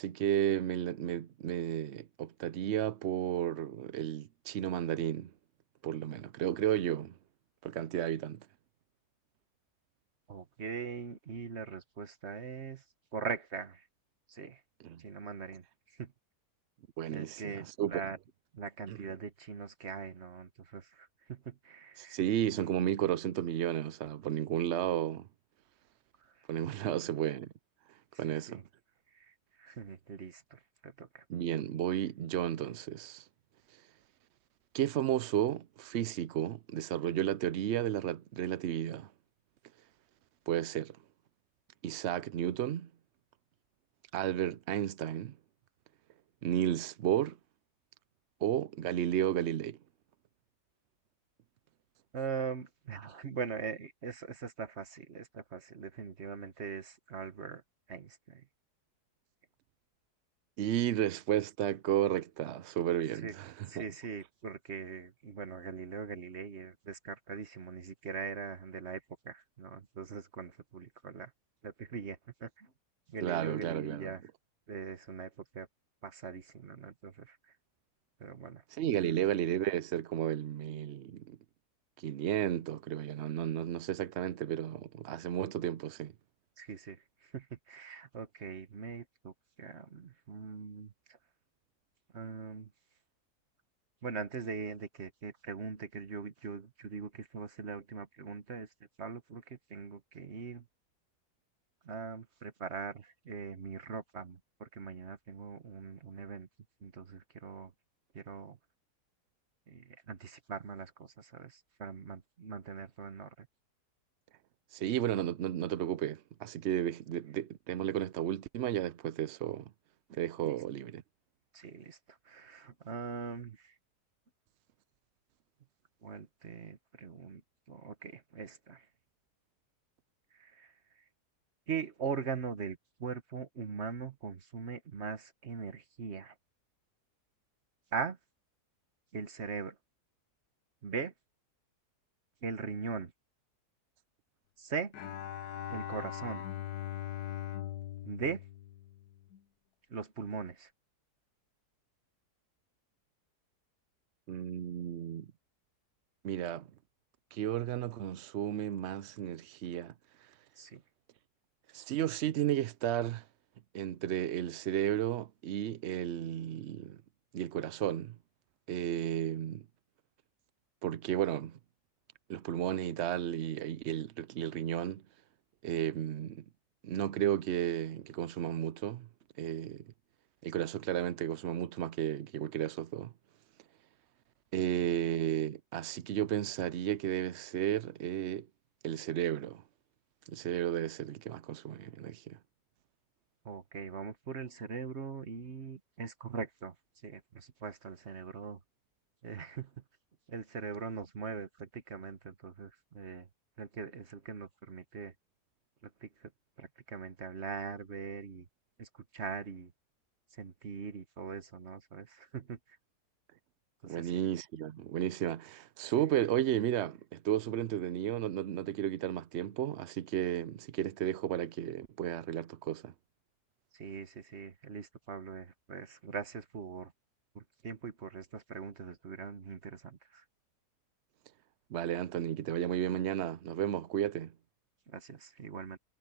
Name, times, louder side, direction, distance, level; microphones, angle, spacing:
voice 1, 0.0-5.3 5.8-7.1 7.6-8.5 14.8-15.0 17.0-18.0 18.9-19.0 22.0-25.3 26.5-27.5 28.2-28.6 31.3-33.2 34.7-39.1 40.5-41.0 41.8-42.9 44.1-45.4 46.4-47.4 48.4-49.8 60.6-63.8 73.2-74.1 78.7-81.4 82.0-86.1 114.7-119.6 120.1-121.0 154.3-155.3 156.2-156.7 157.3-159.9 161.7-163.2 163.7-167.0 167.3-168.2 168.7-169.6 170.8-171.6 172.3-175.0 175.6-176.4 176.8-179.1 179.4-179.8 180.4-183.1 184.5-188.5 188.8-189.6 190.3-192.4 213.9-222.9 231.7-234.3, right 11 dB, 70° right, 0.6 m, -33 dB
voice 2, 10.3-12.8 13.1-13.8 14.3-14.6 15.0-15.6 16.0-16.1 17.1-18.2 18.5-22.2 22.5-22.7 26.9-27.1 28.3-28.6 29.1-31.2 52.1-57.6 57.9-58.4 63.2-63.3 63.7-69.0 69.2-71.3 71.6-72.7 73.1-74.2 74.7-75.7 76.0-77.4 78.2-78.6 78.9-79.3 86.6-89.3 89.6-90.9 92.1-92.7 94.0-98.7 99.0-100.6 101.8-106.5 106.8-107.7 108.1-108.6 109.7-113.5 120.4-120.6 121.5-122.0 122.3-123.7 126.0-127.4 127.7-128.8 130.3-130.7 131.7-136.3 137.9-138.2 139.1-139.7 140.8-141.1 142.4-143.1 144.6-145.0 145.7-146.4 148.0-148.4 149.9-150.7 160.6-160.8 184.8-185.0 193.4-196.7 197.0-198.6 199.2-199.7 200.3-203.3 203.6-205.1 206.0-206.3 206.6-208.4 208.8-208.9 209.1-209.7 210.3-212.6 213.8-214.2 223.7-226.9 227.3-230.2 234.9-235.8, right 6 dB, 45° right, 1.5 m, -41 dB
Bowed string instrument, 144.9-149.4, left 11 dB, 70° left, 1.4 m, -41 dB
omnidirectional pair, 1.8 m